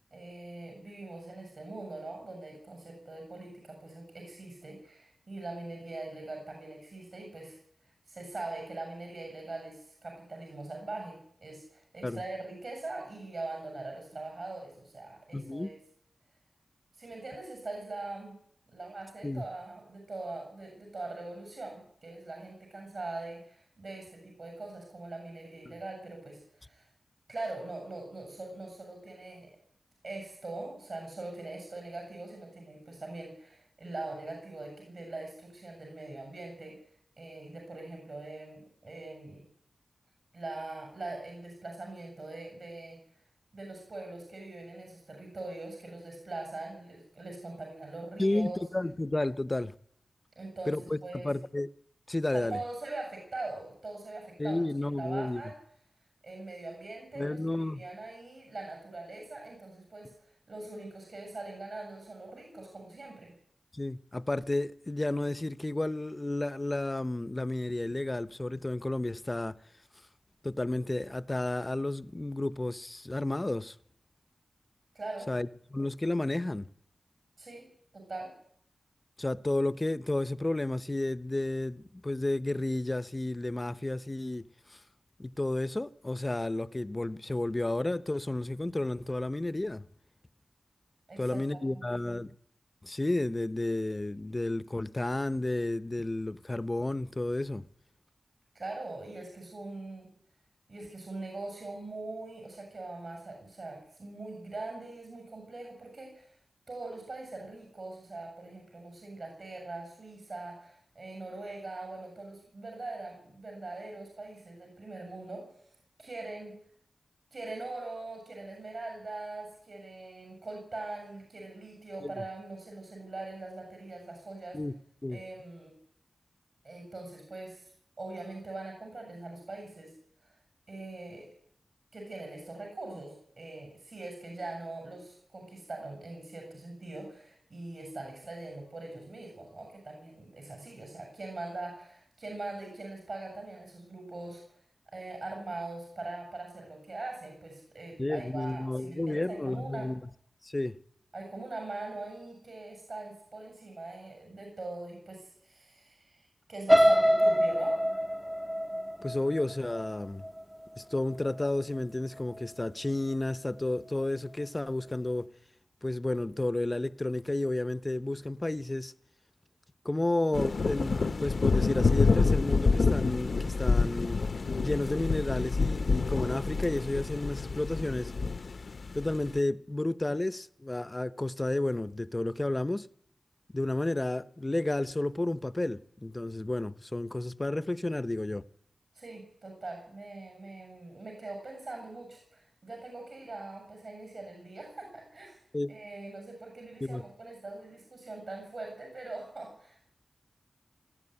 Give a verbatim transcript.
eh, vivimos en este mundo, ¿no? Donde el concepto de política pues existe y la minería ilegal también existe y pues se sabe que la minería ilegal es capitalismo salvaje, es Claro. extraer riqueza y abandonar a los trabajadores, o sea, eso Ujú. es, si me entiendes, esta es la, la base de Sí. toda, de toda, de, de toda revolución, que es la gente cansada de, de este tipo de cosas como la minería ilegal, pero pues claro, no, no, no, so- no solo tiene esto, o sea, no solo tiene esto de negativo, sino tiene pues también el lado negativo de, que- de la destrucción del medio ambiente, eh, de por ejemplo, de, em, la, la- el desplazamiento de, de- de los pueblos que viven en esos territorios, que los desplazan, les, les contaminan los Sí, ríos. total, total, total. Pero Entonces, pues pues, aparte, sí, o dale, sea, dale. todo se ve afectado, todo se ve afectado, Sí, los que no, obvio. trabajan, el medio ambiente, los que Bueno, vivían ahí, la naturaleza, entonces pues los únicos que salen ganando son los ricos, como siempre. sí. Aparte, ya no decir que igual la, la, mm, la minería ilegal, sobre todo en Colombia, está totalmente atada a los grupos armados. O Claro, sea, ellos son los que la manejan. sí, total. O sea, todo lo que, todo ese problema así de, de, pues de guerrillas y de mafias y, y todo eso, o sea, lo que vol- se volvió ahora, todos son los que controlan toda la minería. Toda la minería, Exactamente. sí, de, de- de- del coltán, de, del carbón, todo eso. Claro, y es que es un, y es que es un negocio muy, o sea, que va más, a- o sea, es muy grande y es muy complejo porque todos los países ricos, o sea, por ejemplo, no sé, Inglaterra, Suiza, eh, Noruega, bueno, todos los verdadera- verdaderos países del primer mundo quieren, quieren oro, quieren esmeraldas, quieren coltán, quieren litio Sí, para, no sé, los celulares, las baterías, las joyas. sí, sí. em, entonces, pues obviamente van a comprarles a los países eh, que tienen estos recursos, eh, si es que ya no los conquistaron en cierto sentido y están extrayendo por ellos mismos, ¿no? Que también es así, o sea, ¿quién manda, quién manda y quién les paga también a esos grupos eh, armados para, para hacer lo que hacen? Pues Sí, eh, el ahí va, mismo si me entiendes, hay gobierno, como las una, mismas. Sí, hay como una mano ahí que está en- por encima de, de todo y pues que es bastante turbio, ¿no? pues obvio, o sea, es todo un tratado, si me entiendes, como que está China, está todo, todo eso que está buscando, pues bueno, todo lo de la electrónica y obviamente buscan países como el, pues por decir así, el tercer mundo que están, que están llenos de minerales y, y como en África y eso y hacen unas explotaciones totalmente brutales a, a costa de, bueno, de todo lo que hablamos, de una manera legal solo por un papel. Entonces, bueno, son cosas para reflexionar, digo yo. Sí, total. Me, me, me quedo pensando mucho. Ya tengo que ir a, pues, a iniciar el día. Sí, Eh, no sé por qué lo sí, iniciamos con esta discusión tan fuerte, pero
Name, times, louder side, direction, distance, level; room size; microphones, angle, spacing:
voice 1, 0.1-7.6 8.1-15.8 17.0-18.4 18.7-26.9 27.3-29.5 30.0-36.8 37.2-39.4 40.3-43.0 43.5-48.6 50.4-51.3 52.3-54.6 55.0-55.6 56.2-60.1 60.5-63.3 74.9-75.3 77.4-77.7 77.9-78.3 91.1-91.8 98.5-100.1 100.7-106.3 106.7-115.4 116.0-116.5 117.3-124.6 125.1-125.7 126.6-127.7 128.0-129.9 130.2-130.3 130.7-131.3 131.9-144.4 144.9-149.9 151.1-157.8 188.9-195.4 195.7-199.9, right 2 dB, 60° right, 7.5 m, -42 dB
voice 2, 15.3-15.7 19.2-19.4 25.7-25.8 48.2-49.7 50.7-51.7 52.1-52.6 54.4-55.4 57.2-57.8 63.7-69.6 70.4-73.7 75.3-76.7 79.2-84.8 85.2-89.8 91.2-92.3 92.8-97.7 122.0-122.1 124.5-124.7 125.0-125.2 148.0-150.0 150.4-150.8 159.0-160.2 160.8-165.3 165.8-168.9 169.8-174.2 174.6-178.1 178.9-182.9 183.5-188.5 195.5-195.7 196.8-197.0, left 2 dB, 25° left, 0.8 m, -32 dB
sound 1, 156.7-160.6 161.1-161.4 161.8-161.9, equal, 5° right, 0.7 m, -25 dB
sound 2, 170.3-179.4, left 4 dB, 70° left, 0.9 m, -28 dB
20.0 x 14.5 x 9.8 m
wide cardioid pair, 75°, 0 cm